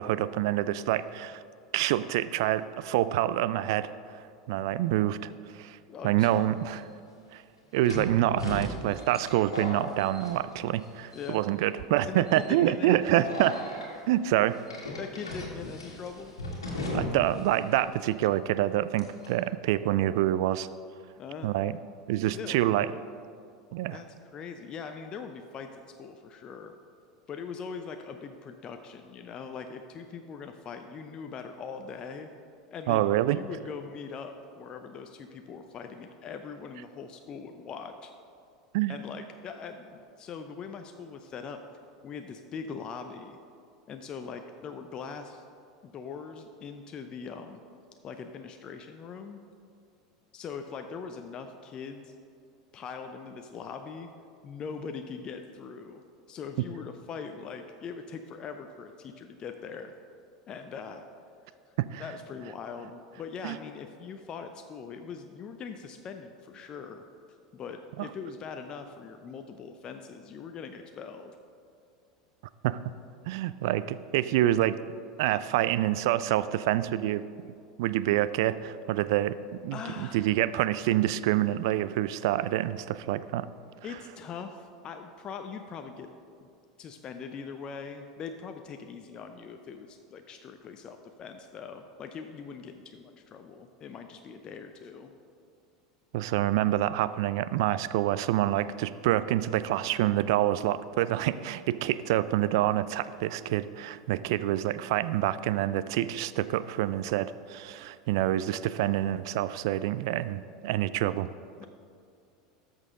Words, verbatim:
hood up, and then they just like chucked it, tried a full pellet at my head, and I like moved. Nice. Like no one, it was like not a nice place. That school has been knocked down now, actually. Yeah. It wasn't good. Sorry. That kid didn't get any trouble? I don't, like that particular kid, I don't think that people knew who he was. Uh, like, it was just really? too like, yeah. That's crazy. Yeah, I mean, there would be fights at school for sure. But it was always like a big production, you know? Like if two people were gonna fight, you knew about it all day. And then oh, really? you would go meet up wherever those two people were fighting, and everyone in the whole school would watch. And like, and so the way my school was set up, we had this big lobby. And so like there were glass doors into the um, like administration room. So if like there was enough kids piled into this lobby, nobody could get through. So if you were to fight, like it would take forever for a teacher to get there. And uh, that was pretty wild. But yeah, I mean, if you fought at school, it was, you were getting suspended for sure. But oh. if it was bad enough for your multiple offenses, you were getting expelled. Like, if you was like uh, fighting in sort of self-defense, would you would you be okay? Or did they did you get punished indiscriminately of who started it and stuff like that? It's tough. I pro- you'd probably get suspended either way. They'd probably take it easy on you if it was like strictly self-defense, though. Like it, you wouldn't get in too much trouble. It might just be a day or two. So I remember that happening at my school, where someone like just broke into the classroom, the door was locked, but like he kicked open the door and attacked this kid. The kid was like fighting back, and then the teacher stuck up for him and said, you know, he was just defending himself so he didn't get in any trouble.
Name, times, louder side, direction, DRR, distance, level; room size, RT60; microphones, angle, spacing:
voice 1, 0.0-1.4 1.7-5.8 6.0-6.8 7.3-7.4 7.7-13.5 14.1-14.6 16.9-20.7 21.4-21.8 22.1-22.9 23.7-24.0 32.9-33.4 38.7-38.9 61.8-62.0 63.4-63.6 68.0-68.1 72.6-72.8 73.3-74.8 75.2-79.4 79.6-83.5 96.1-111.3, right 14 dB, 60° right, 15 dB, 0.3 m, -27 dB
voice 2, 5.9-6.5 11.1-11.4 12.0-13.4 15.0-16.4 21.2-21.5 22.3-22.6 23.9-24.0 24.3-26.8 27.3-32.3 32.7-38.1 38.9-41.6 42.0-43.4 43.9-45.4 45.8-47.6 48.0-49.4 50.3-52.1 52.7-54.1 54.4-56.0 56.3-59.9 60.5-61.0 61.5-61.6 62.0-67.0 67.5-71.4 79.7-80.3 83.8-86.1 86.4-86.5 86.8-95.1 111.6-111.7, left 6 dB, 35° left, 6 dB, 0.6 m, -41 dB
sound 1, 6.5-6.6 7.8-10.8 11.1-11.6 12.3-12.5 13.2-13.9 14.7-17.4 17.7-17.8 19.0-19.3, left 1 dB, 85° left, 1.7 m, -37 dB
13.5 x 6.4 x 3.7 m, 2.4 s
figure-of-eight pair, 80°, 2 cm